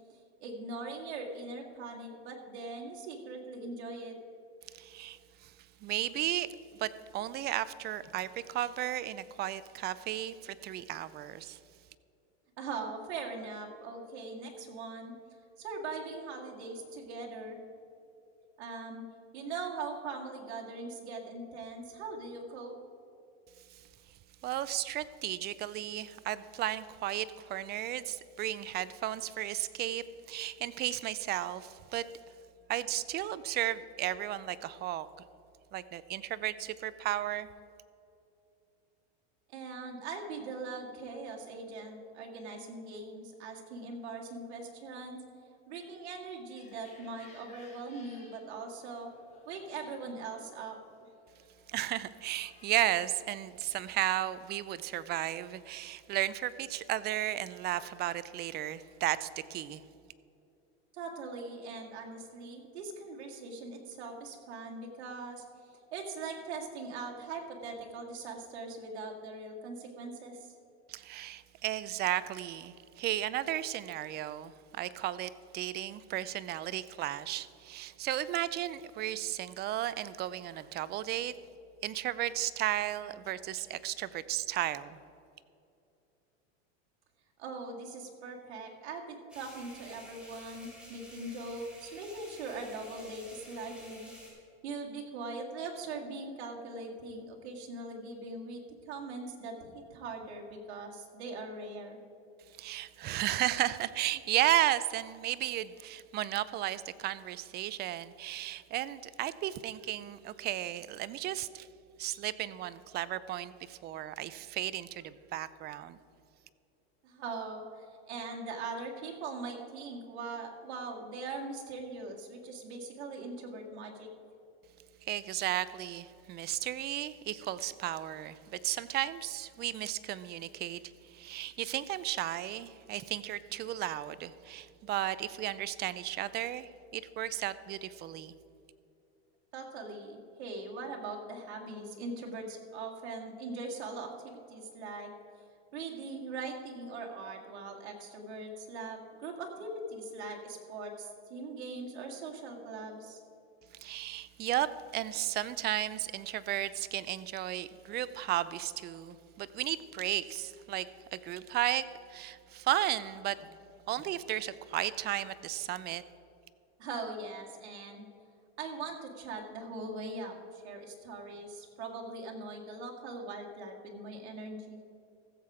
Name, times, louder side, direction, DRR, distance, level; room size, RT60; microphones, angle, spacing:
voice 1, 0.4-4.2 12.6-15.1 15.6-17.6 18.6-19.0 19.3-22.8 39.5-45.2 45.7-49.1 49.5-50.8 60.9-65.5 65.9-70.5 87.4-94.1 94.6-102.0 117.0-124.1 139.5-145.1 145.4-145.5 145.7-153.2 166.8-168.1 168.6-174.8, right 3 dB, 80° right, 1 dB, 2.1 m, -41 dB
voice 2, 4.7-5.5 5.8-6.5 6.7-11.6 23.7-23.8 24.4-32.0 32.7-35.1 35.7-37.5 51.7-59.8 70.9-81.3 81.8-85.0 102.6-111.7 112.0-116.0 125.0-138.3 153.8-161.8 162.1-163.4 163.9-166.0, right 13 dB, 30° right, 16 dB, 0.4 m, -34 dB
sound 1, 46.6-53.0, left 2 dB, 20° left, 3.0 m, -60 dB
sound 2, 89.3-94.3, equal, 5° right, 3.2 m, -52 dB
15.0 x 7.5 x 4.9 m, 2.7 s
supercardioid pair, 120°, 33 cm